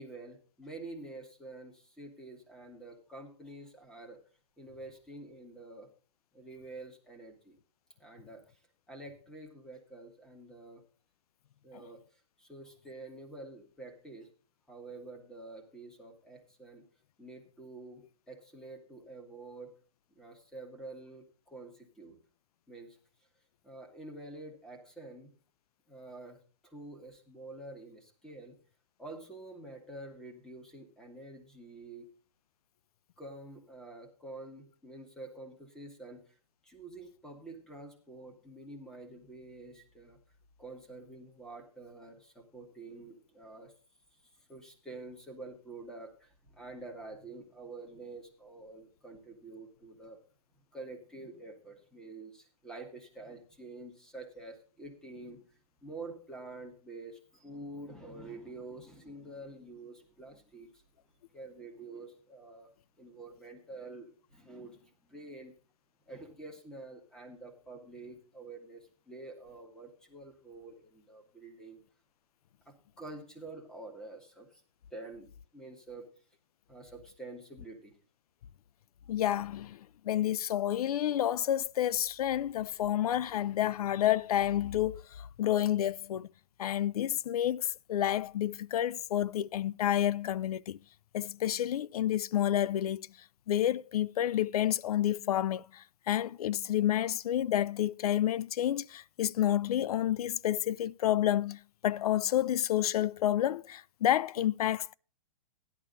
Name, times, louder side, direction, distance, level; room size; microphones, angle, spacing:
voice 1, 0.0-4.2 4.6-5.9 6.3-7.5 8.0-8.4 8.9-10.8 11.6-14.3 14.7-16.8 17.2-19.7 20.1-22.2 22.7-23.0 23.6-25.3 25.9-28.6 29.0-32.1 33.2-36.2 36.6-40.2 40.6-43.7 44.5-50.2 50.7-55.4 55.8-60.7 61.3-62.7 63.0-65.5 66.1-71.8 72.6-74.6 74.9-76.1 76.7-77.9, right 2 dB, 5° left, 1.6 m, -48 dB
voice 2, 79.1-79.8 80.1-85.0 85.4-86.3 86.6-90.8 91.1-93.1 93.5-104.9, left 12 dB, 70° left, 0.4 m, -29 dB
16.0 x 11.0 x 2.5 m
hypercardioid pair, 155°, 20 cm